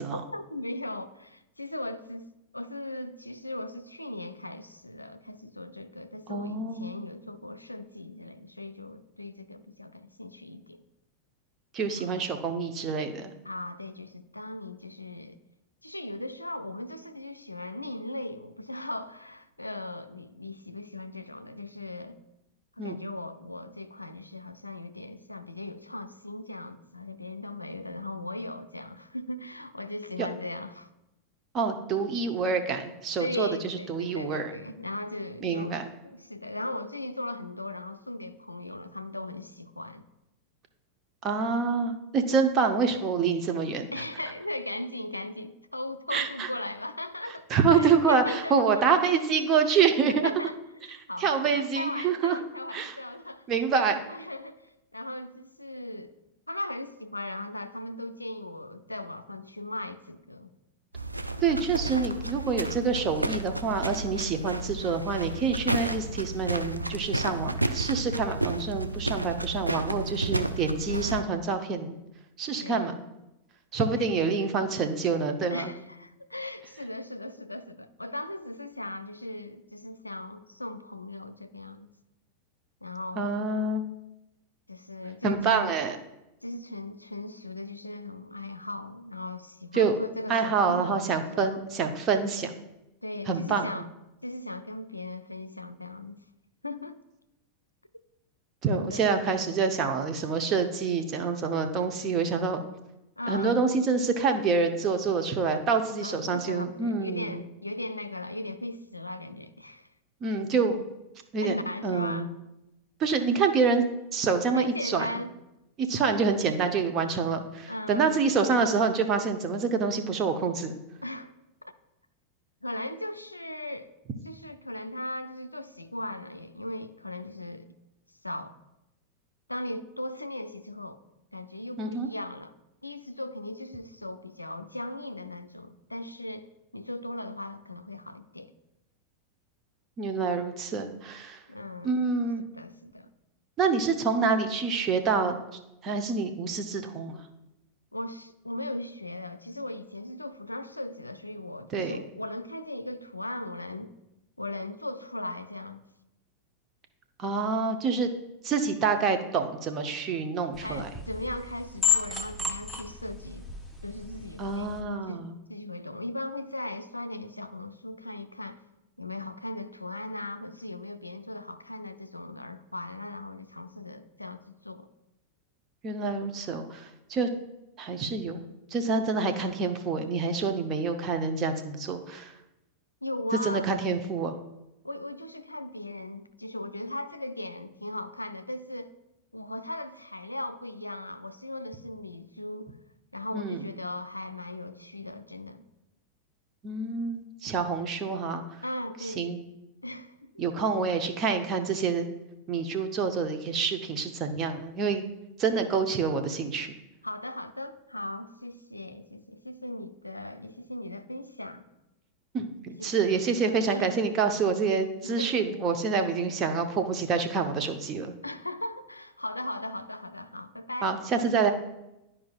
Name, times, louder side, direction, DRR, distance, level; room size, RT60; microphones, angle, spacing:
voice 1, 0.0-2.3 2.5-10.8 11.8-12.1 13.4-15.4 15.8-22.2 22.8-30.9 33.2-35.8 36.0-40.1 43.9-48.6 49.0-49.2 50.1-50.6 51.1-53.4 54.0-56.1 56.5-60.5 61.5-61.7 70.9-71.3 72.6-73.0 73.8-74.3 75.5-81.9 82.8-83.6 84.7-85.7 86.4-91.0 91.3-91.6 93.0-93.9 94.2-96.2 96.6-97.0 98.7-99.1 103.2-103.6 106.0-109.9 111.4-112.3 114.5-115.3 117.7-118.1 121.0-121.3 122.6-123.9 124.2-127.7 128.2-128.5 129.5-131.0 131.3-132.5 132.8-138.5 141.5-142.1 142.5-143.1 147.9-153.9 154.4-155.8 160.6-163.5 163.8-164.7 165.1-168.6 169.0-174.9 183.0-183.7 184.8-188.9 189.3-192.8 193.1-195.6 198.6-199.3 199.8-200.4 207.0-211.7 212.8-213.1 213.4-213.9 215.2-215.3 215.9-216.0 218.2-220.9, left 1 dB, 85° left, 11 dB, 0.4 m, -38 dB
voice 2, 6.3-7.0 11.7-13.3 22.8-22.9 30.2-30.3 31.5-34.5 35.4-35.9 41.2-43.9 46.1-46.5 47.5-50.3 51.2-52.4 52.7-52.9 53.5-54.0 61.4-71.9 72.4-73.0 73.7-75.7 83.2-83.8 85.2-86.0 89.7-90.0 90.3-92.5 93.3-93.7 98.6-102.6 103.3-107.4 110.2-110.8 111.3-111.6 111.8-112.2 113.0-113.8 114.1-115.1 115.8-120.8 131.8-132.1 140.0-141.4 141.8-142.4 143.6-145.4 145.8-147.3 151.7-152.0 157.2-158.1 158.4-160.9 164.4-165.3 175.8-177.3 177.8-182.3 183.4-184.3 193.3-193.6 196.6-198.4 199.2-199.4 200.4-202.1 202.5-205.0 205.4-206.7 212.3-218.1 220.8-221.5, right 5 dB, 30° right, 6 dB, 0.8 m, -27 dB
sound 1, 60.9-71.2, right 2 dB, 85° right, 0.3 m, -32 dB
sound 2, 160.5-164.8, left 6 dB, ahead, 0.9 m, -32 dB
12.0 x 4.9 x 2.4 m, 0.91 s
figure-of-eight pair, 90°, 0 cm